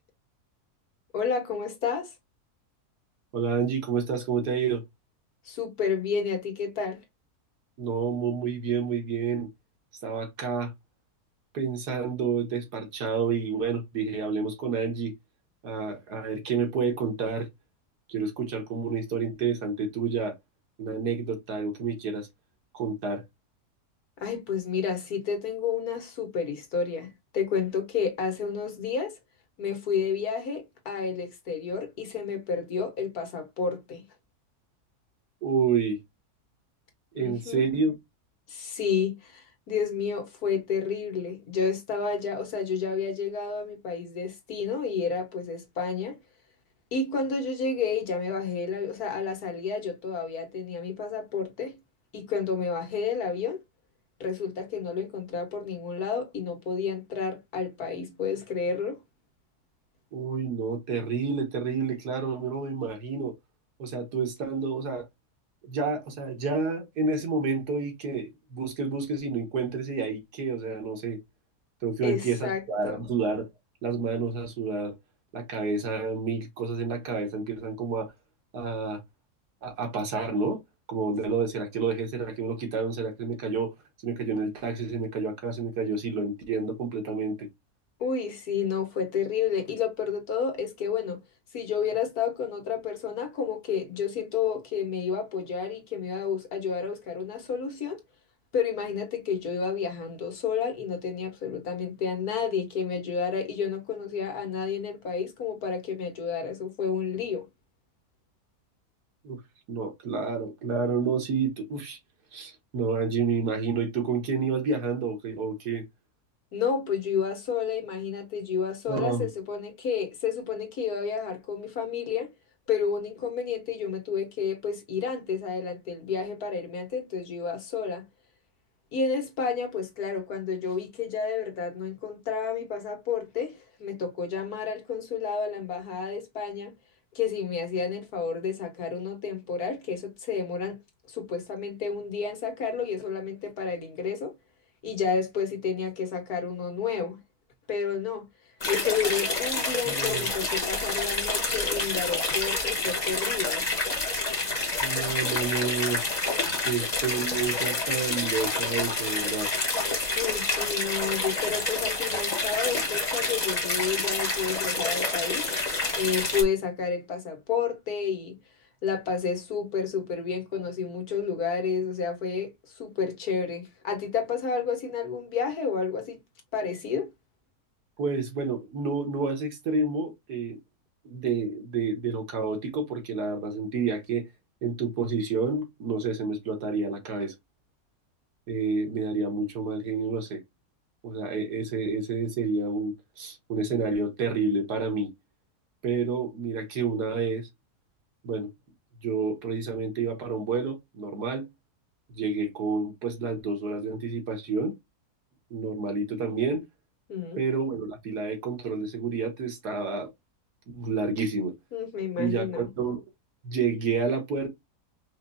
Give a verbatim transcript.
Hola, ¿cómo estás? Hola Angie, ¿cómo estás? ¿Cómo te ha ido? Súper bien, ¿y a ti qué tal? No, mu- muy bien, muy bien. Estaba acá pensando, desparchado y bueno, dije, hablemos con Angie a, a ver qué me puede contar. Quiero escuchar como una historia interesante tuya, una anécdota, algo que me quieras contar. Ay, pues mira, sí te tengo una súper historia. Te cuento que hace unos días me fui de viaje al exterior y se me perdió el pasaporte. Uy, ¿en Ujú. serio? Sí, Dios mío, fue terrible. Yo estaba ya, o sea, yo ya había llegado a mi país destino y era pues España. Y cuando yo llegué y ya me bajé del avión, o sea, a la salida yo todavía tenía mi pasaporte y cuando me bajé del avión, resulta que no lo encontraba por ningún lado y no podía entrar al país, ¿puedes creerlo? Uy, no, terrible, terrible, claro, no me lo imagino. O sea, tú estando, o sea, ya, o sea, ya en ese momento y que busques, busques y no encuentres y ahí qué, o sea, no sé, creo que uno empieza a sudar, a Exacto. sudar las manos, a sudar la cabeza, mil cosas en la cabeza empiezan como a, a, a, a pasar, ¿no? Como de lo de, ¿será que lo dejé? ¿Será que me lo quitaron? ¿Será que se me cayó? ¿Se me cayó en el taxi? ¿Se me cayó acá? ¿Se me cayó? Sí, lo entiendo completamente. Uy, sí, no, fue terrible. Y lo peor de todo es que, bueno, si yo hubiera estado con otra persona, como que yo siento que me iba a apoyar y que me iba a bus- ayudar a buscar una solución, pero imagínate que yo iba viajando sola y no tenía absolutamente a nadie que me ayudara y yo no conocía a nadie en el país como para que me ayudara. Eso fue un lío. Uf, no, claro, claro, no, sí, tú, uf, no, Angie, me imagino, ¿y tú con quién ibas viajando o qué? ¿O qué? No, pues yo iba sola, imagínate, yo iba sola, se No, supone que, se supone que iba a viajar con mi familia, pero hubo un inconveniente y yo me tuve que pues ir antes, adelanté el viaje para irme antes, entonces yo iba sola. Y en España, pues claro, cuando yo vi que ya de verdad no encontraba mi pasaporte, me tocó llamar al consulado, a la embajada de España, que si me hacían el favor de sacar uno temporal, que eso se demoran supuestamente un día en sacarlo y es solamente para el ingreso, y ya después sí tenía que sacar uno nuevo. Pero no, eso duré un día entero, me tocó pasar la noche en el aeropuerto, fue terrible. no, no, no, no, qué cosa tan loca eso, de ¿verdad? Uy, sí, no, oye, pero pues al finalizado después cuando llegué ya me pude regresar al país, eh, pude sacar el pasaporte y la pasé súper, súper bien, conocí muchos lugares, o sea, fue súper chévere. ¿A ti te ha pasado algo así en algún viaje o algo así parecido? Pues bueno, no, no es extremo eh, de, de, de lo caótico, porque la verdad sentiría que en tu posición, no sé, se me explotaría la cabeza. Eh, me daría mucho mal genio, no sé. O sea, e- ese, ese sería un, un escenario terrible para mí. Pero mira que una vez, bueno, yo precisamente iba para un vuelo normal, llegué con pues las dos horas de anticipación, normalito también, Mm, pero bueno, la fila de control de seguridad estaba larguísima. mm, me Y ya imagino. cuando llegué a la puerta,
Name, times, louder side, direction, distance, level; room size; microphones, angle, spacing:
voice 1, 1.1-2.1 5.5-7.0 24.2-29.1 29.6-34.0 37.2-37.7 38.5-46.2 46.9-51.8 52.1-53.6 54.2-59.0 72.0-73.0 88.0-91.2 91.5-98.0 98.5-107.5 116.5-122.3 122.7-128.0 128.9-136.7 137.2-140.8 141.1-144.3 144.8-147.2 147.7-148.2 148.7-153.7 160.1-165.5 166.0-168.4 168.8-176.2 176.5-177.1 207.1-207.4 211.7-212.7, left 6 dB, 70° left, 1.7 m, -30 dB
voice 2, 3.3-4.8 7.8-9.5 10.0-10.7 11.5-15.1 15.6-17.5 18.1-20.4 20.8-22.3 22.7-23.2 35.4-36.0 37.2-38.0 60.1-63.3 63.8-65.1 65.6-71.2 71.8-73.5 73.8-75.0 75.3-78.1 78.5-79.0 79.6-80.6 80.9-83.7 84.0-87.5 109.2-109.4 109.7-112.0 112.3-115.9 118.9-119.3 149.9-150.3 154.8-156.0 156.7-159.5 178.0-180.6 181.1-184.3 184.6-187.3 188.5-190.4 191.0-195.1 195.8-197.5 198.2-198.5 199.0-201.5 202.1-204.7 205.5-206.6 207.4-210.1 210.7-211.5 212.2-213.0 213.4-214.5, right 4 dB, 85° right, 1.8 m, -29 dB
sound 1, 148.6-166.4, left 3 dB, 30° left, 1.2 m, -28 dB
5.1 x 2.7 x 2.6 m
omnidirectional pair, 1.7 m